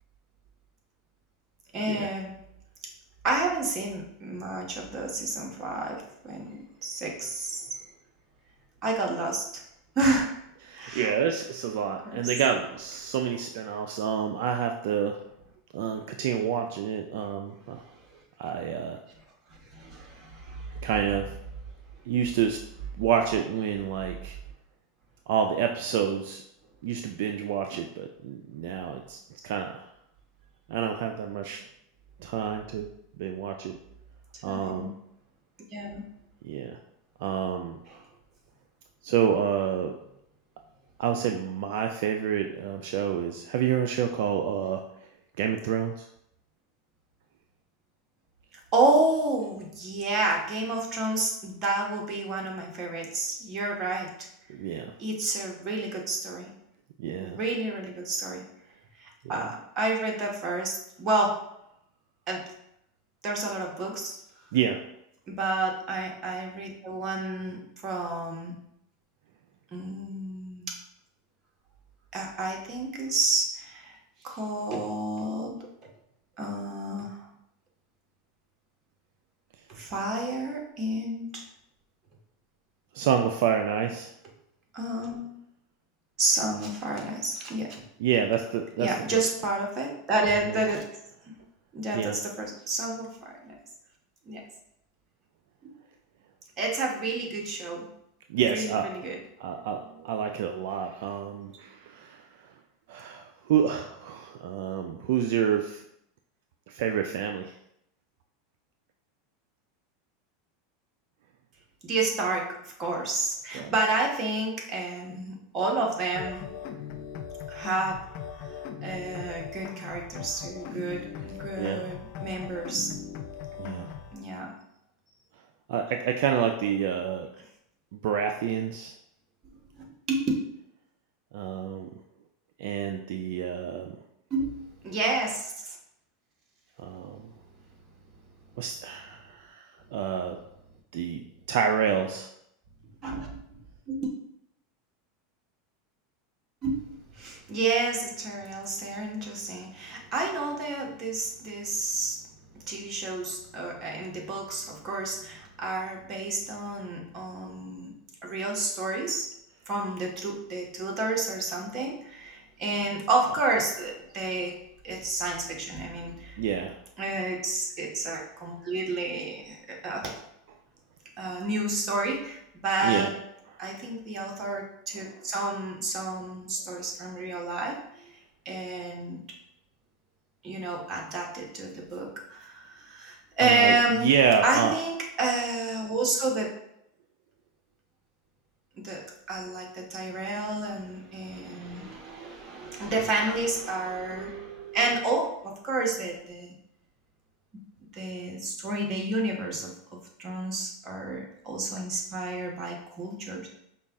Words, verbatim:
Yeah. And I haven't seen much of the season five and six. I got lost. Yeah, it's, it's a lot, and they Yes. got so many spin-offs. Um, I have to um, continue watching it. Um, I uh, kind of used to s- watch it when like all the episodes used to binge watch it, but now it's it's kind of I don't have that much time to binge watch it. Um, Time. Yeah. yeah. Um, so uh, I would say my favorite um, show is. Have you heard of a show called uh, Game of Thrones? Oh, yeah. Game of Thrones, that will be one of my favorites. You're right. Yeah, It's a really good story. yeah, Really, really good story. yeah, Uh, I read the first, well, uh, there's a lot of books, yeah, but I, I read the one from, mm, I I think it's called uh, Fire and Song of Fire and Ice. um, Song of Furnace. Yeah, Yeah, that's the that's the yeah, just first. part of it. That is, that is, yeah, Yeah, that's the first Song of Furnace. Yes, it's a really good show. yes, Really, I really good. I, I, I like it a lot. Um, who um who's your f- favorite family? The Stark, of course, but I think um, all of them have uh, good characters too. Good, Yeah, good members. yeah. Yeah. I I, I kind of like the uh, Baratheons um, and the uh, Yes. um, what's uh, the Tyrells. Yes, the tutorials. They're interesting. I know that this this T V shows uh, and the books, of course, are based on um real stories from the tru- the tutors or something. And of course, they it's science fiction. I mean, Yeah, it's it's a completely uh, uh, new story, but yeah, I think the author took some some stories from real life and you know adapted to the book. uh, Um, yeah. I Uh, think uh, also that that I like the Tyrell and and the families are and oh of course the the, the story the universe of, of Thrones are also inspired by cultures.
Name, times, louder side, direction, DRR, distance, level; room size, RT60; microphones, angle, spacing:
voice 1, 1.7-2.4 3.2-7.7 8.8-9.6 10.0-10.3 10.7-11.1 12.0-12.2 18.1-18.2 19.7-20.8 34.4-34.9 35.7-36.0 37.9-38.0 48.5-54.3 55.0-56.5 57.2-58.4 59.0-61.3 62.3-62.4 63.2-64.1 65.3-68.6 69.7-70.7 72.1-74.0 74.2-75.6 76.4-77.2 79.7-81.4 84.7-85.3 86.2-87.8 88.8-90.8 91.7-93.6 94.3-94.4 95.6-95.7 96.6-97.9 98.5-99.2 111.8-116.5 117.5-118.0 118.4-118.5 118.8-122.9 124.1-124.5 129.4-130.3 134.3-135.8 143.0-143.6 143.9-144.1 146.6-146.9 147.1-152.2 152.5-157.9 158.2-159.3 159.7-164.6 164.8-166.4 167.0-170.2 171.2-173.2 173.6-178.1 178.4-179.2 180.4-184.1 184.4-186.5 188.8-196.5 197.8-203.5, right 2 dB, 35° right, 1 dB, 1.1 m, -30 dB
voice 2, 10.6-15.2 15.7-17.8 18.4-19.0 20.8-21.3 22.1-22.6 23.0-24.4 25.3-26.4 26.8-29.8 30.7-31.6 32.2-32.9 33.2-33.8 34.4-34.9 36.4-36.8 37.2-37.8 39.0-39.9 41.0-44.8 45.4-46.1 54.5-54.9 57.0-57.4 59.2-59.4 64.5-64.8 82.9-84.1 88.0-88.9 90.5-90.6 91.9-92.2 98.3-98.9 99.4-102.3 102.9-105.8 106.7-107.5 113.5-113.7 121.6-121.8 123.5-123.9 125.7-127.3 128.0-128.9 131.3-131.9 132.6-134.0 136.8-137.3 138.6-140.4 140.9-141.2 141.5-142.3 166.4-166.8 172.8-173.1 173.6-173.7 175.0-175.1 183.4-184.7, right 8 dB, 75° right, 5 dB, 0.3 m, -28 dB
sound 1, 116.1-124.1, left 9 dB, 55° left, 0.4 m, -39 dB
5.2 x 2.3 x 3.5 m, 0.77 s
supercardioid pair, 120°, 0 cm